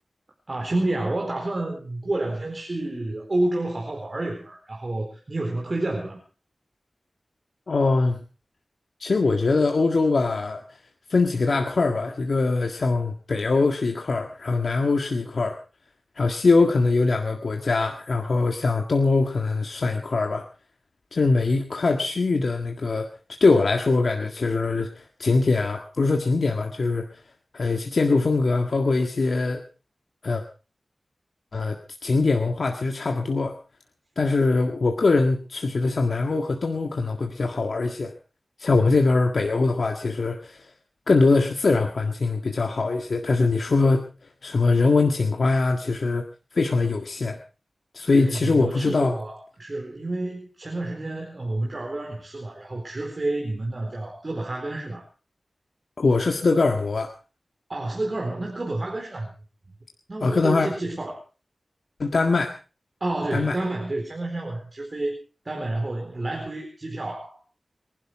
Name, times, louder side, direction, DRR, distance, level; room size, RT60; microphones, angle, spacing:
voice 1, 0.5-6.2 48.0-55.1 57.7-59.3 60.1-61.2 63.0-65.2 65.4-67.4, right 2 dB, 40° right, 1 dB, 4.2 m, -29 dB
voice 2, 7.7-8.2 9.0-10.6 11.1-15.6 16.2-20.4 21.1-23.1 23.4-27.1 27.5-29.6 30.2-30.4 31.5-31.8 32.0-33.5 34.2-38.1 38.6-40.7 41.1-44.1 44.4-46.2 46.5-47.4 47.9-49.2 56.0-57.1 60.2-60.7 62.0-62.5 63.3-63.6, left 3 dB, 70° left, 3 dB, 1.8 m, -22 dB
24.5 x 11.5 x 4.6 m, 0.36 s
wide cardioid pair, 75°, 0 cm